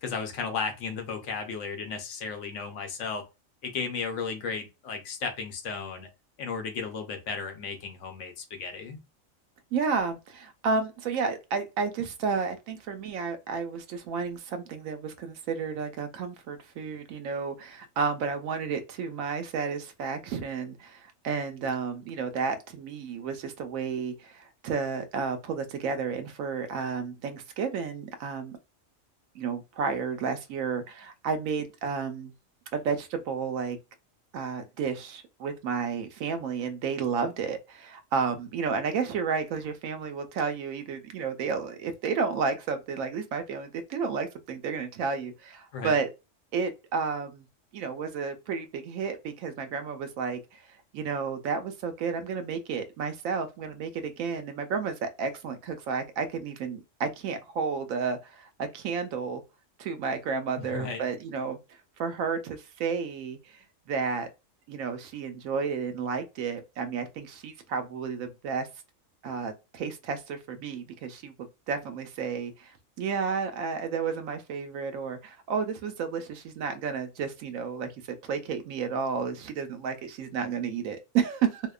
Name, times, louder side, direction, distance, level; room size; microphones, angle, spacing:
voice 1, 0.0-3.2 3.6-6.1 6.4-9.0 45.7-45.9 60.6-61.0, left 5 dB, 70° left, 0.9 m, -34 dB
voice 2, 9.7-28.6 29.3-32.3 32.7-33.8 34.3-46.1 46.5-47.5 47.7-50.6 50.9-59.4 59.8-61.6 62.0-64.3 64.7-68.7 69.2-77.9 78.2-81.6, right 5 dB, 90° right, 1.0 m, -32 dB
2.8 x 2.1 x 2.3 m
omnidirectional pair, 1.4 m